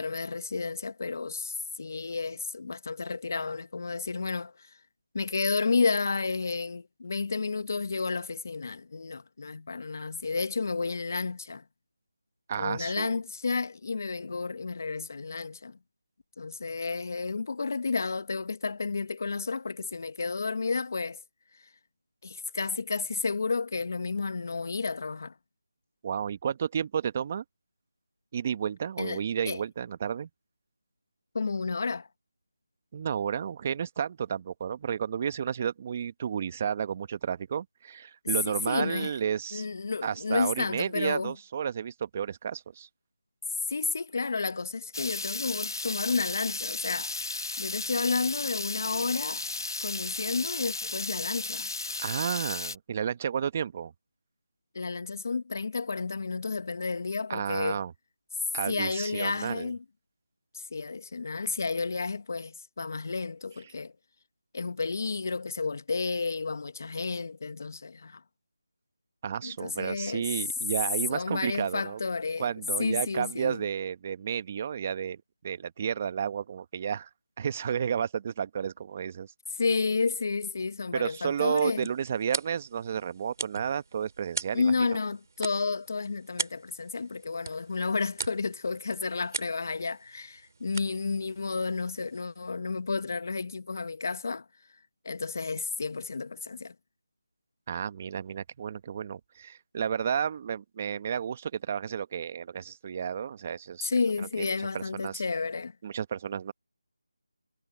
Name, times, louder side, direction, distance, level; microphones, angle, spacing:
voice 1, 0.0-4.7 5.1-11.6 12.6-15.8 16.4-21.2 22.2-25.3 29.0-29.6 31.3-32.1 38.5-39.1 39.5-41.3 43.7-49.5 49.8-51.7 54.7-57.8 58.7-59.8 60.5-63.9 64.5-68.2 69.4-70.3 71.1-72.5 72.8-73.6 79.6-81.9 84.5-94.4 95.0-96.7 103.8-105.7, left 4 dB, 50° left, 1.3 m, -31 dB
voice 2, 12.5-13.2 26.0-27.4 28.3-30.3 32.9-39.7 40.0-42.9 52.0-53.9 57.3-57.9 58.5-59.7 69.2-72.0 72.4-77.1 77.4-79.3 80.9-85.0 97.7-104.4 104.7-105.2 105.8-106.5, right 7 dB, 25° right, 1.1 m, -32 dB
Water tap faucet / Liquid, 44.9-52.8, left 3 dB, 70° left, 0.4 m, -34 dB
sound 1, 81.3-92.5, right 4 dB, 55° right, 2.4 m, -41 dB
figure-of-eight pair, 170°, 2 cm